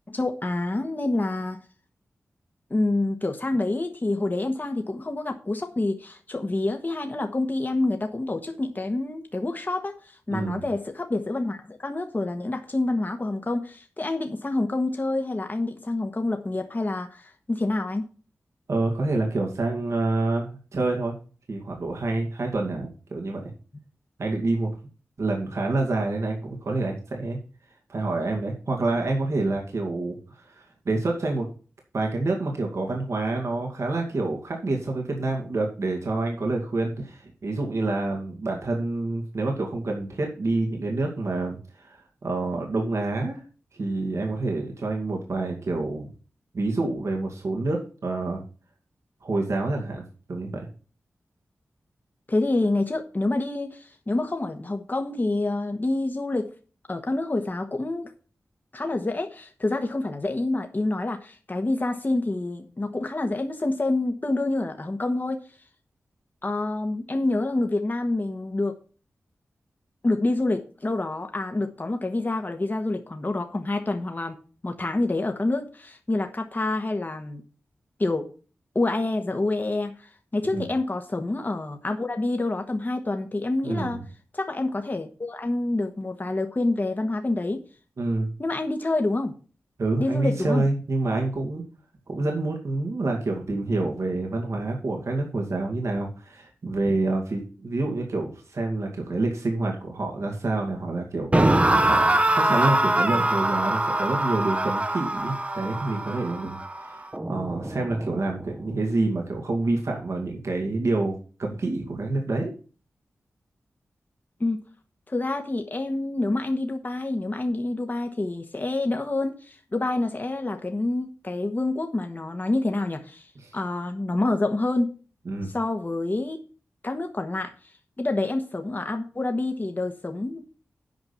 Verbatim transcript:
Châu Á nên là, ừm, kiểu, sang đấy thì hồi đấy em sang thì cũng không có gặp cú sốc gì trộm vía. Thứ hai nữa là công ty em người ta cũng tổ chức những cái cái workshop á, mà nói Ừm. về sự khác biệt giữa văn hóa giữa các nước, rồi là những đặc trưng văn hóa của Hồng Kông. Thế anh định sang Hồng Kông chơi hay là anh định sang Hồng Kông lập nghiệp hay là như thế nào anh? Ờ, có thể là kiểu sang ờ, chơi thôi, thì khoảng độ hai hai tuần à, kiểu như vậy. Anh định đi một lần khá là dài nên anh cũng có thể anh sẽ phải hỏi em đấy, hoặc là em có thể là kiểu đề xuất cho anh một vài cái nước mà kiểu có văn hóa nó khá là kiểu khác biệt so với Việt Nam cũng được, để cho anh có lời khuyên. Ví dụ như là bản thân nếu mà kiểu không cần thiết đi những cái nước mà ở Đông Á, thì em có thể cho anh một vài kiểu ví dụ về một số nước ờ, Hồi giáo chẳng hạn, kiểu như vậy. Thế thì ngày trước nếu mà đi nếu mà không ở Hồng Kông thì ờ, đi du lịch ở các nước Hồi giáo cũng khá là dễ. Thực ra thì không phải là dễ, nhưng mà ý nói là cái visa xin thì nó cũng khá là dễ, nó xem xem tương đương như ở, ở Hồng Kông thôi. Ờ, em nhớ là người Việt Nam mình được được đi du lịch đâu đó, à được có một cái visa gọi là visa du lịch khoảng đâu đó khoảng hai tuần hoặc là một tháng gì đấy ở các nước như là Qatar hay là kiểu u a e, giờ u a e. Ngày trước thì Ừ. em có sống ở Abu Dhabi đâu đó tầm hai tuần, thì em nghĩ Ừ. là chắc là em có thể đưa anh được một vài lời khuyên về văn hóa bên đấy. Ừ. Nhưng mà anh đi chơi đúng không? Ừ, Đi du anh đi lịch đúng không? chơi nhưng mà anh cũng cũng rất muốn là kiểu tìm hiểu về văn hóa của các nước Hồi giáo như nào, về ờ, ví, ví dụ như kiểu xem là kiểu cái lịch sinh hoạt của họ ra sao này, hoặc là kiểu họ chắc chắn là kiểu cái luật Hồi giáo nó sẽ có rất nhiều điều cấm kỵ ý. Đấy thì mình có thể là mình ờ, xem là kiểu làm cái, những cái gì mà kiểu không vi phạm vào những cái điều cấm kỵ của các nước đấy. Ừ. Thực ra thì em nếu mà anh đi Dubai nếu mà anh đi Dubai thì sẽ đỡ hơn. Dubai nó sẽ là cái cái vương quốc mà nó nói như thế nào nhỉ? Ờ, nó mở rộng hơn Ừ. so với các nước còn lại. Cái đợt đấy em sống ở Abu Dhabi thì đời sống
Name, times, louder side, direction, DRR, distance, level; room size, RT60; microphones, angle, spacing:
voice 1, 0.1-1.6 2.7-18.1 52.3-56.5 56.9-58.1 58.7-65.4 66.4-68.8 70.0-74.4 74.6-77.4 78.0-78.2 78.7-84.0 84.3-87.6 88.4-89.3 90.0-90.7 114.4-114.6 115.1-124.9 125.4-126.4 126.8-127.5 128.0-130.4, left 2 dB, 35° left, 5 dB, 1.4 m, -27 dB
voice 2, 10.3-10.6 18.7-21.2 21.5-23.4 24.2-24.7 25.2-27.4 27.9-31.5 31.9-43.4 43.8-46.1 46.5-48.4 49.2-50.0 50.3-50.7 80.5-80.7 83.6-84.0 88.0-88.3 89.8-91.6 92.1-112.5 123.4-123.6 125.3-125.5, right 2 dB, 70° right, 1 dB, 2.3 m, -27 dB
Man being shot out of a cannon, 101.3-108.4, right 1 dB, 25° right, 1.0 m, -24 dB
8.9 x 5.2 x 7.1 m, 0.38 s
cardioid pair, 45°, 5 cm